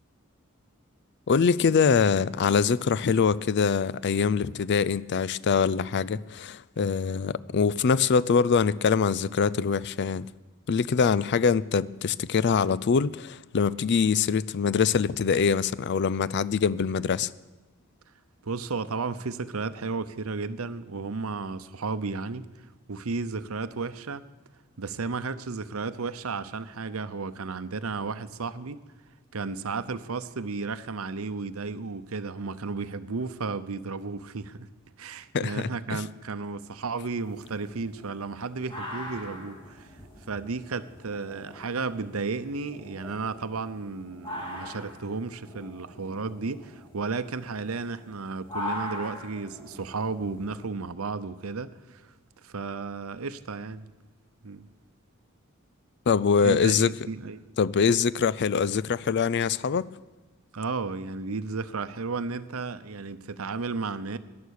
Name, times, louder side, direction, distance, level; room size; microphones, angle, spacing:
voice 1, 1.3-10.3 10.7-17.3 35.3-36.0 56.1-56.9 57.6-59.9, left 6 dB, 55° left, 0.4 m, -24 dB
voice 2, 18.4-22.5 22.9-24.2 24.8-28.8 29.3-34.7 35.0-39.9 40.3-52.0 52.4-53.9 54.4-54.7 56.4-57.4 60.5-64.2, right 4 dB, 80° right, 0.8 m, -33 dB
sound 1, 37.2-50.7, left 1 dB, 25° left, 3.8 m, -42 dB
18.0 x 11.0 x 6.5 m
head